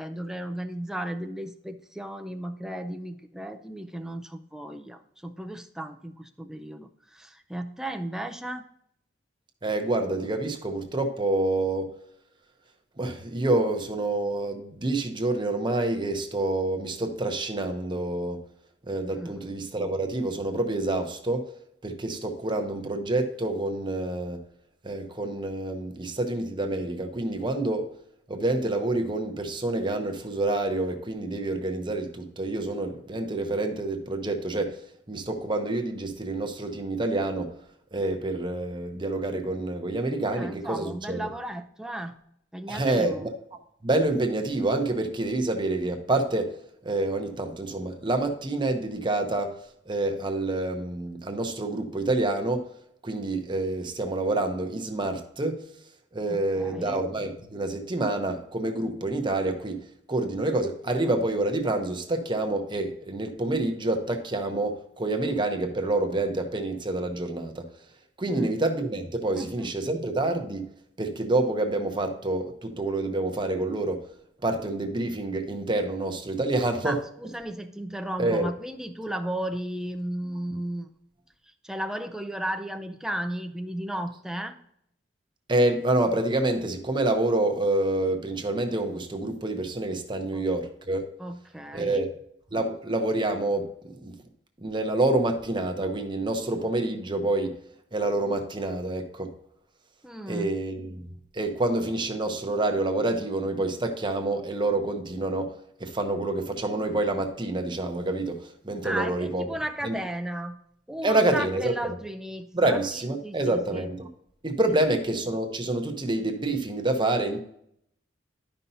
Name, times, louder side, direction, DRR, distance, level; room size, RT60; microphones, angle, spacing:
voice 1, 0.0-8.6 19.1-19.4 40.3-42.1 42.5-43.2 56.3-57.0 68.3-68.6 69.4-69.7 76.8-80.9 81.6-84.5 90.3-90.5 91.2-92.1 100.0-100.6 108.8-110.6 110.9-112.8 113.2-113.9, right 1 dB, 5° right, 6 dB, 0.5 m, -34 dB
voice 2, 9.6-12.0 13.0-18.4 18.9-21.5 21.8-24.4 24.8-27.9 28.3-34.8 35.1-37.5 37.9-41.3 42.7-43.3 43.8-49.5 49.9-52.7 53.0-55.6 56.1-67.7 68.2-70.6 71.0-74.1 74.4-77.0 78.2-78.5 85.5-91.0 91.7-92.1 92.5-94.1 94.6-97.6 97.9-99.3 100.3-101.1 101.3-109.5 109.8-110.0 111.0-111.7 112.5-114.1 114.4-117.4, right 2 dB, 25° right, 5 dB, 0.8 m, -27 dB
11.5 x 5.5 x 2.7 m, 0.71 s
head